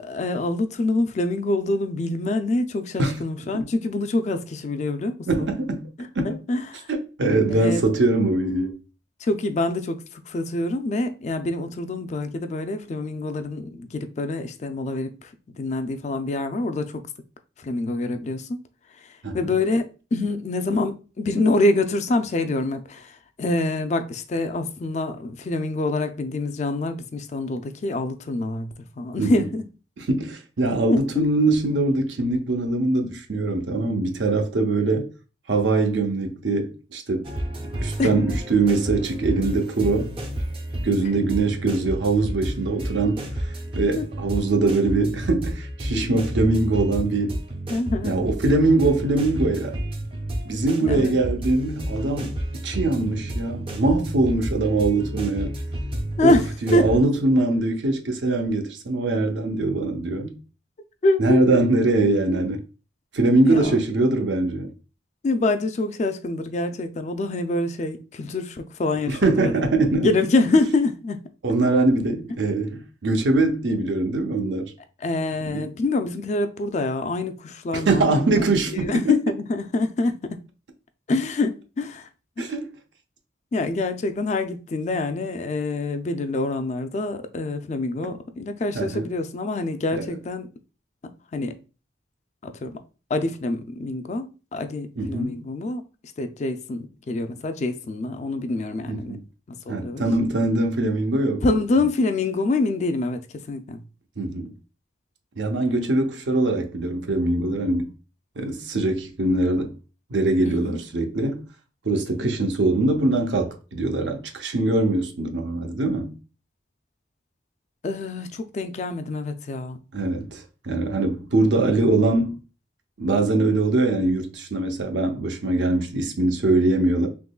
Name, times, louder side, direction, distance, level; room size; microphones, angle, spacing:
voice 1, 0.0-5.5 6.2-6.9 7.5-7.8 9.2-15.3 15.6-17.0 17.6-18.6 19.0-19.1 19.3-29.6 30.9-31.3 38.0-38.1 44.0-44.1 46.0-46.1 47.7-48.4 50.8-51.1 56.2-56.9 61.0-61.6 63.4-63.8 65.2-69.6 70.0-71.2 75.0-78.5 78.7-80.5 81.1-82.1 82.4-82.5 83.5-90.5 91.3-91.6 92.4-92.8 93.1-95.8 96.2-99.2 99.7-100.0 101.4-103.8 110.4-110.8 112.1-112.3 117.8-119.8, left 2 dB, 40° left, 0.3 m, -26 dB
voice 2, 5.3-5.9 6.2-6.3 6.9-8.8 19.2-19.5 29.2-29.4 30.0-35.1 35.5-37.4 37.8-40.1 40.8-43.2 43.7-47.3 48.0-49.8 50.4-55.5 56.2-60.4 61.2-62.6 63.1-64.7 69.1-70.1 71.4-74.7 75.4-75.7 77.9-79.2 82.4-82.7 88.7-89.1 89.9-90.1 95.0-95.5 98.9-99.2 99.7-101.4 104.2-104.5 105.4-107.9 108.4-109.8 110.1-111.5 111.8-116.2 119.9-122.3 123.0-127.1, right 2 dB, 80° right, 0.6 m, -22 dB
sound 1, 37.2-57.0, right 1 dB, 30° right, 0.5 m, -31 dB
3.6 x 3.0 x 2.2 m
head